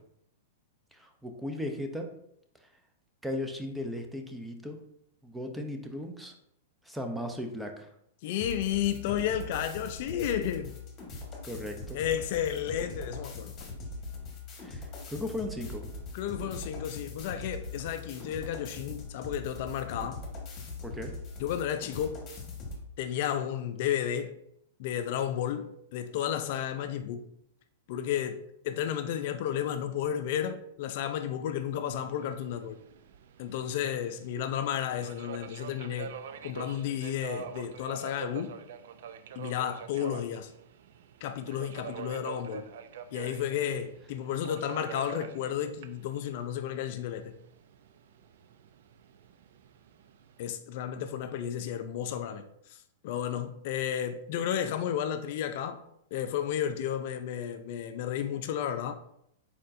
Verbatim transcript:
Goku y Vegeta, Kaioshin del Este y Kibito, Goten y Trunks, Zamasu y Black. Kibito y el Kaioshin. Correcto. Excelente, eso me acuerdo. Creo que fueron cinco. Creo que fueron cinco, sí. O sea, que esa de Kibito y el Kaioshin, ¿sabes por qué tengo tan marcada? ¿Por qué? Yo cuando era chico tenía un D V D de Dragon Ball de toda la saga de Majin Buu, porque eternamente tenía el problema de no poder ver la saga de Majin Buu porque nunca pasaban por Cartoon Network. Entonces mi gran drama era ese. Entonces terminé comprando un D V D de, de toda la saga de Buu y miraba todos los días capítulos y capítulos de Dragon Ball. Y ahí fue que, tipo, por eso tengo tan marcado el recuerdo de Kibito fusionándose con el Kaioshin del Este. Es, realmente fue una experiencia así hermosa para mí. Pero bueno, eh, yo creo que dejamos igual la trivia acá. Eh, fue muy divertido, me, me, me, me reí mucho, la verdad.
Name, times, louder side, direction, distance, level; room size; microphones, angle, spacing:
voice 1, 0.9-2.1 3.2-4.8 5.2-6.3 6.9-7.9 11.4-12.0 14.6-15.8 20.8-21.1, left 1 dB, 5° right, 0.6 m, -36 dB
voice 2, 8.2-10.7 11.9-13.7 16.1-20.2 21.4-22.2 23.0-24.4 24.8-27.3 27.9-32.8 33.4-36.2 36.4-38.6 39.4-40.5 41.2-42.7 43.1-47.3 50.4-52.4 53.0-55.8 56.1-58.9, left 10 dB, 55° left, 0.4 m, -32 dB
sound 1, 8.4-22.8, left 3 dB, 30° left, 1.3 m, -41 dB
Subway metro underground, 31.9-50.4, right 7 dB, 70° right, 0.3 m, -46 dB
4.3 x 4.1 x 2.6 m
hypercardioid pair, 125°, 0 cm